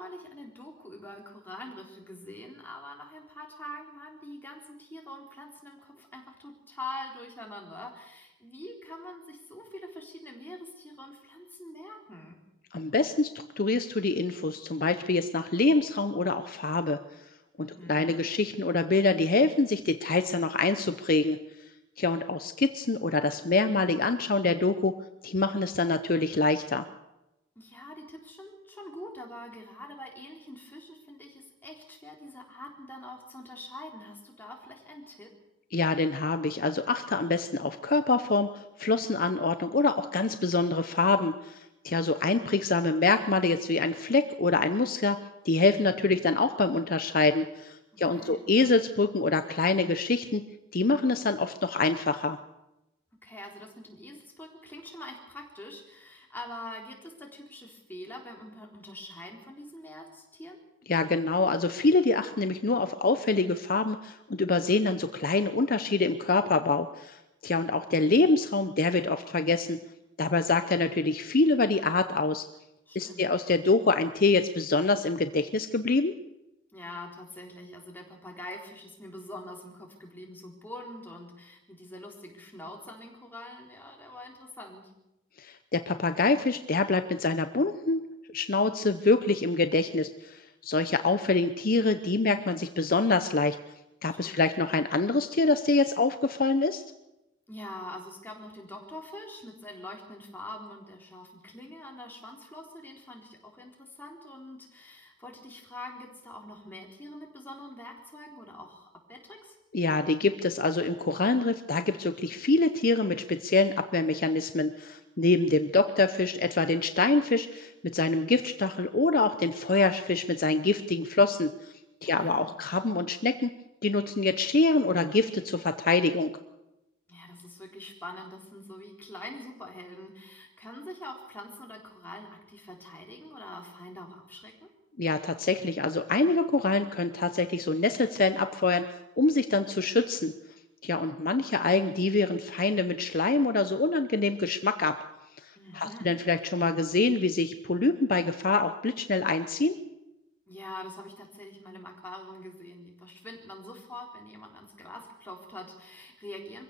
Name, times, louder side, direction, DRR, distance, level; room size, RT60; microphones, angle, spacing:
voice 1, 0.0-12.4 17.6-18.2 27.6-35.3 47.9-48.5 53.2-60.6 72.9-73.3 76.7-84.9 94.1-94.5 97.5-109.6 122.0-122.6 127.1-134.7 145.6-146.1 150.5-156.6, left 1 dB, 10° left, 0 dB, 4.0 m, -44 dB
voice 2, 12.7-17.0 17.6-21.4 22.0-24.9 25.2-26.8 35.7-52.4 60.9-69.8 70.2-72.4 72.9-76.1 85.4-88.0 88.3-93.6 94.0-96.8 109.7-121.7 122.0-123.5 123.8-126.3 135.0-138.9 139.2-140.3 140.8-145.0 145.4-149.7, left 3 dB, 50° left, 9 dB, 0.8 m, -25 dB
24.0 x 16.0 x 6.9 m, 0.93 s
head